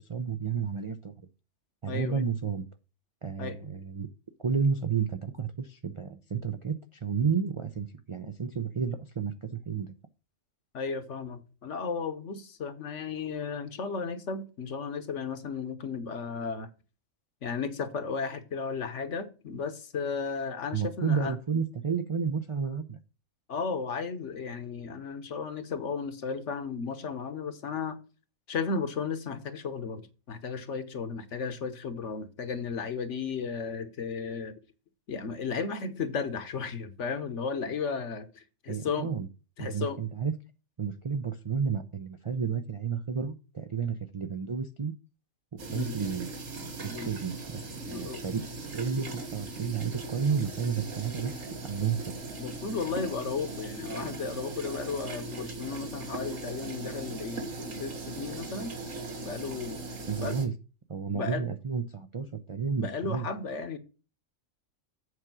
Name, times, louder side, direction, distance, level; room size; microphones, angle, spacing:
voice 1, 0.1-1.1 1.8-2.7 3.2-4.1 4.4-9.9 20.7-23.0 38.7-39.3 39.6-40.3 40.8-44.9 45.7-46.3 46.8-47.6 47.9-48.4 48.7-51.3 51.6-52.1 60.1-60.5 60.9-63.3, right 6 dB, 50° right, 0.3 m, -31 dB
voice 2, 1.9-2.2 3.4-3.6 10.7-16.7 17.4-21.4 23.5-28.0 28.5-34.6 35.1-39.1 39.6-40.0 45.7-45.9 46.9-47.1 47.9-48.2 52.4-58.7 59.2-59.8 60.2-60.4 61.1-61.5 62.8-63.8, left 5 dB, 65° left, 1.3 m, -34 dB
sound 1, 45.6-60.5, right 2 dB, 75° right, 2.0 m, -39 dB
8.0 x 4.9 x 6.0 m
omnidirectional pair, 1.4 m